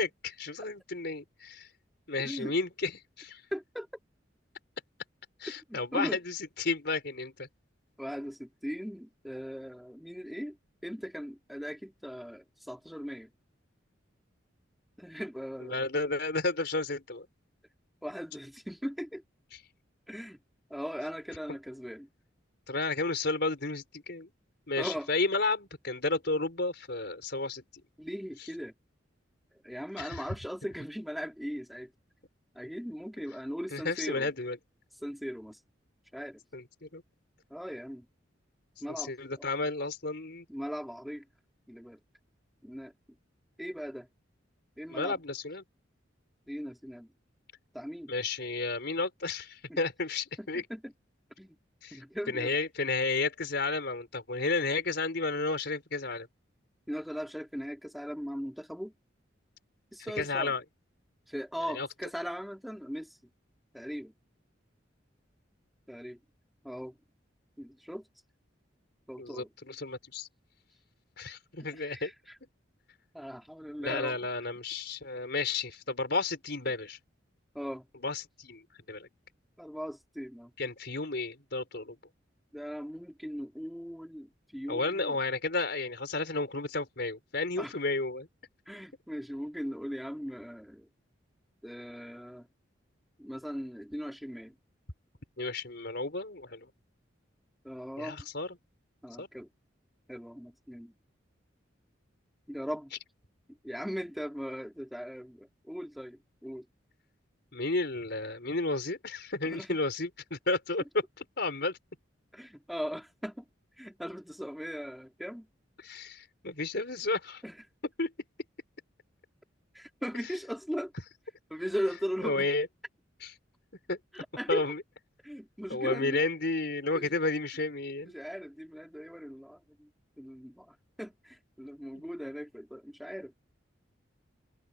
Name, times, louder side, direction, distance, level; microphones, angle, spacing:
voice 1, 0.0-1.7 2.1-3.4 5.4-7.5 15.6-17.3 22.7-24.3 24.7-27.8 30.0-30.3 33.7-34.6 36.5-37.0 38.9-40.4 44.9-45.6 48.1-50.6 51.8-56.3 60.0-60.6 61.7-61.9 69.2-70.3 71.2-72.1 73.8-77.0 78.0-79.1 80.6-82.0 84.7-88.3 95.4-96.7 98.0-98.6 99.2-99.3 107.5-111.8 115.8-117.4 118.0-118.1 122.2-122.7 123.2-123.3 123.9-124.0 124.5-124.8 125.7-128.1, left 3 dB, 60° left, 5.0 m, -32 dB
voice 2, 3.5-3.9 5.7-6.2 8.0-10.6 10.8-13.3 15.0-15.9 18.0-19.2 20.1-20.4 20.7-22.1 24.8-25.1 28.0-28.7 29.5-31.9 32.5-34.3 35.0-35.6 36.1-36.4 37.5-38.1 38.8-39.4 40.5-41.3 41.7-42.0 42.6-42.9 43.6-44.1 44.8-45.2 46.5-47.1 47.7-48.1 49.7-49.8 50.4-50.9 51.4-51.6 51.9-52.5 56.9-58.9 59.9-60.5 61.3-63.2 63.7-64.1 65.9-66.2 66.6-66.9 67.6-68.1 69.1-69.5 71.8-72.4 73.1-74.2 77.5-77.9 79.6-80.5 82.5-85.2 87.6-87.7 88.7-90.9 91.6-92.5 93.2-94.5 97.6-98.2 99.0-99.5 100.1-100.9 102.5-102.9 103.6-106.7 109.5-109.8 112.3-113.4 113.8-115.5 117.4-117.6 119.7-120.9 121.5-122.5 124.1-124.6 125.2-126.2 126.9-127.2 128.0-129.9 130.2-133.4, equal, ahead, 3.8 m, -39 dB
head